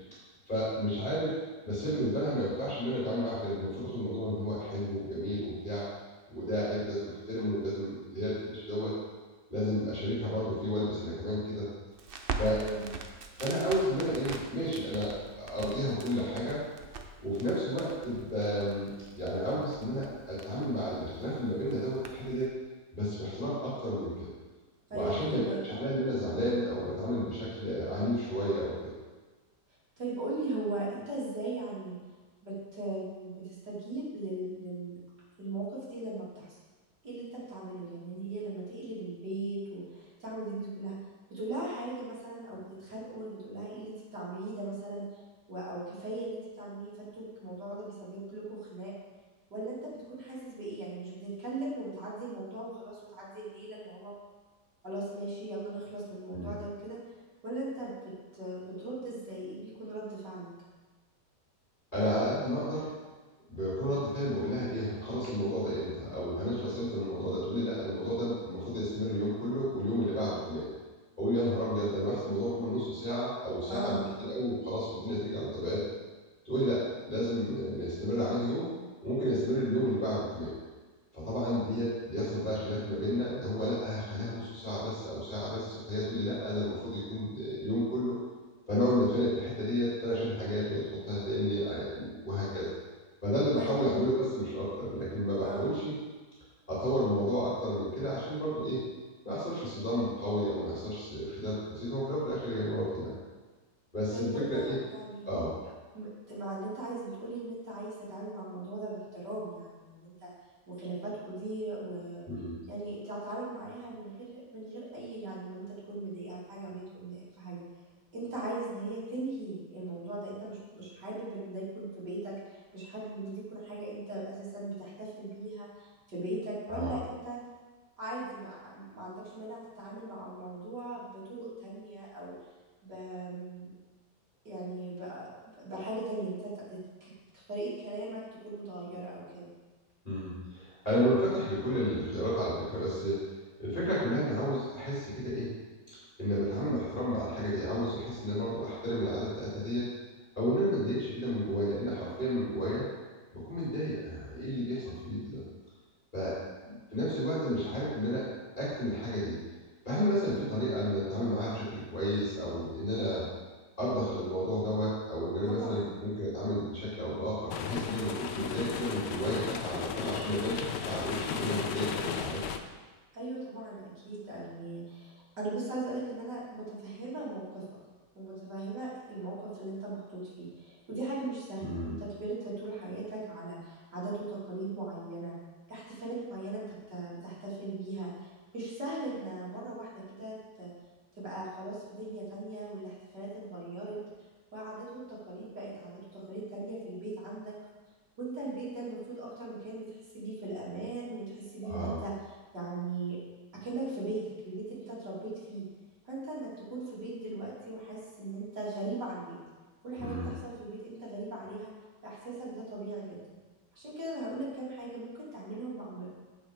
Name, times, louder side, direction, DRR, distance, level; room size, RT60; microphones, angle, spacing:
voice 1, 0.5-1.3 1.6-5.9 6.3-8.9 9.5-11.7 12.3-12.6 13.4-16.6 17.2-22.5 22.9-24.3 24.9-28.9 56.3-56.5 61.9-62.9 63.5-70.7 71.2-75.8 76.5-78.7 79.0-80.5 81.1-88.2 88.7-92.7 93.2-95.9 96.7-98.8 99.2-103.1 103.9-104.8 105.3-105.5 112.3-112.6 126.7-126.9 140.0-143.2 143.6-145.5 146.2-149.9 150.4-152.8 153.3-155.4 156.1-156.4 156.6-158.2 158.6-159.4 159.8-163.3 163.8-172.4 181.6-181.9 201.6-201.9 210.0-210.3, equal, 25° left, -10 dB, 3.5 m, -32 dB
Crackle, 11.9-22.5, right 4 dB, 55° right, 0.6 m, -43 dB
voice 2, 12.4-12.9 24.9-25.6 30.0-32.0 32.4-35.0 35.4-36.6 37.0-41.0 41.3-45.2 45.5-48.9 49.5-54.2 54.8-57.0 57.4-60.5 73.7-74.1 93.6-93.9 95.4-95.7 104.1-105.3 105.9-110.3 110.7-112.2 112.7-117.6 118.1-127.4 128.0-132.3 132.8-133.7 134.5-139.5 165.5-166.0 173.1-177.8 178.2-185.4 185.7-190.7 191.1-194.0 194.5-197.5 198.2-202.1 202.5-203.2 203.5-205.7 206.1-209.4 209.8-211.7 212.0-213.4 213.7-216.1, right 2 dB, 75° right, -8 dB, 3.7 m, -39 dB
sound 1, 167.5-172.6, left 8 dB, 85° left, 1.3 m, -35 dB
8.2 x 6.2 x 5.1 m, 1.3 s
omnidirectional pair, 1.8 m